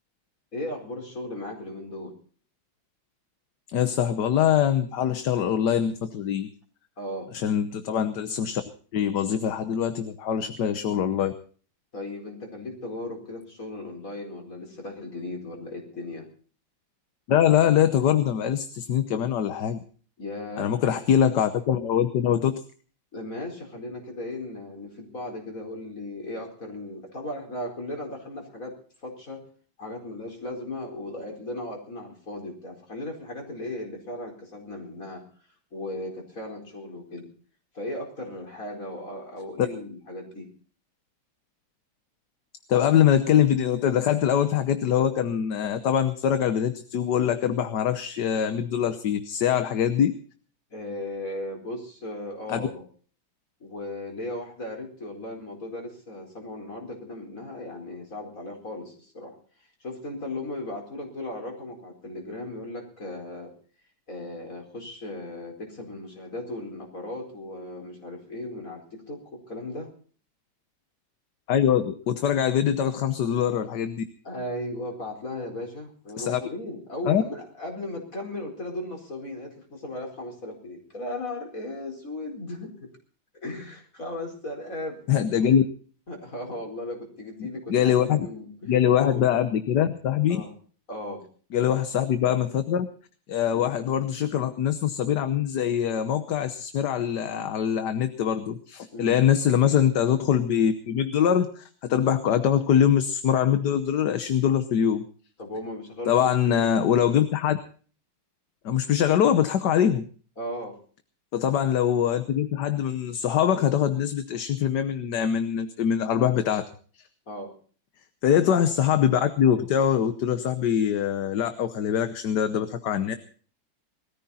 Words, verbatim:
ايه اخبار الشغل معاك اليومين دول؟ يا صاحبي والله يعني بحاول اشتغل اونلاين الفترة دي. اه. عشان انت طبعا انت لسه مشتغل في وظيفة لحد دلوقتي، فبحاول اشوف لي شغل اونلاين. طيب انت كان ليك تجارب كده في الشغل الاونلاين ولا لسه داخل جديد ولا ايه الدنيا؟ لا لا لا تجارب، ده بقالي ست سنين كمان ولا حاجة. انا يا ممكن احكي لك على فكرة لو انت ناوي تدخل. ماشي، خلينا كده ايه ن- نفيد بعض كده. قول لي ايه اكتر ال- طبعا احنا كلنا دخلنا في حاجات فطشة، حاجات ملهاش لازمة وضيعت لنا وقتنا على الفاضي وبتاع، فخلينا في الحاجات اللي ايه اللي فعلا كسبنا منها وكانت فعلا شغل وكده. فايه اكتر حاجة او, أو ايه الحاجات دي؟ طب قبل ما نتكلم في دي، انت دخلت الاول في حاجات اللي هو كان آه، طبعا بتتفرج على فيديوهات يوتيوب ويقول لك اربح ما اعرفش آه، مية دولار في الساعة والحاجات دي. آه بص اه عارف؟ آه، وليا واحدة قريبتي والله الموضوع ده لسه سامعه النهاردة كده منها، يعني صعبت عليها خالص الصراحة. شفت انت اللي هم بيبعتولك دول على رقمك على التليجرام، يقولك آه آه خش آه تكسب المشاهدات والنقرات ومش عارف ايه من على التيك توك والكلام ده. ايوه، واتفرج على الفيديو تاخد خمسة دولار والحاجات دي. ايوه ابعت لها يا باشا، بس قبل- نصابين. اول ما ها؟ من قبل ما تكمل قلت لها دول نصابين، قالت لي اتنصب عليها في خمس آلاف جنيه. قلت لها يا نهار اسود. خمس آلاف. ده جالي اه والله انا كنت جيتيلي كنت جالي واحد هديهم جالي واحد دبل. بقى قبل كده اه. صاحبي. اه. جالي واحد صاحبي بقى من فترة. آه، واحد برضه شركة ناس نصابين عاملين زي آه، موقع استثمار على على, على النت برضه. اللي هي امم. الناس اللي مثلا انت هتدخل ب مية دولار، هتربح هتاخد كل يوم استثمار على مية دولار عشرين دولار في اليوم. طب هما بيشغلوا الناس طبعا ازاي آه، دول؟ ولو جبت حد مش بيشغلوها، بيضحكوا عليهم. اه. فطبعا لو انت جبت حد من صحابك هتاخد نسبة عشرين في المية من من من الارباح بتاعته. اه. فلقيت واحد صحابي بعت لي وبتاع، قلت له يا صاحبي آه، لا، او خلي بالك عشان ده ده بيضحكوا على الناس.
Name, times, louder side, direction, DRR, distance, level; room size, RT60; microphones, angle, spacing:
voice 1, 0.5-2.2 7.0-7.3 11.9-16.3 20.2-20.7 23.1-28.8 29.0-29.4 29.8-35.2 35.7-37.3 37.7-40.5 50.7-52.8 53.6-59.3 59.8-63.5 64.1-69.9 74.2-82.9 83.4-85.0 85.3-85.4 86.1-89.3 90.3-90.5 90.9-91.2 98.9-99.2 105.4-106.7 110.4-110.8 117.3-117.5, left 1 dB, 40° left, 1 dB, 5.0 m, -36 dB
voice 2, 3.7-6.5 7.3-8.6 8.9-11.3 17.3-19.8 20.6-22.6 42.7-50.2 52.5-52.6 71.5-74.0 76.2-76.4 77.0-77.2 85.1-85.6 87.4-88.3 88.7-90.4 91.5-92.9 93.3-105.0 106.1-107.6 108.6-110.0 111.3-116.6 118.2-123.2, left 9 dB, 65° left, 10 dB, 1.5 m, -23 dB
20.5 x 14.0 x 4.2 m, 0.43 s
omnidirectional pair, 2.1 m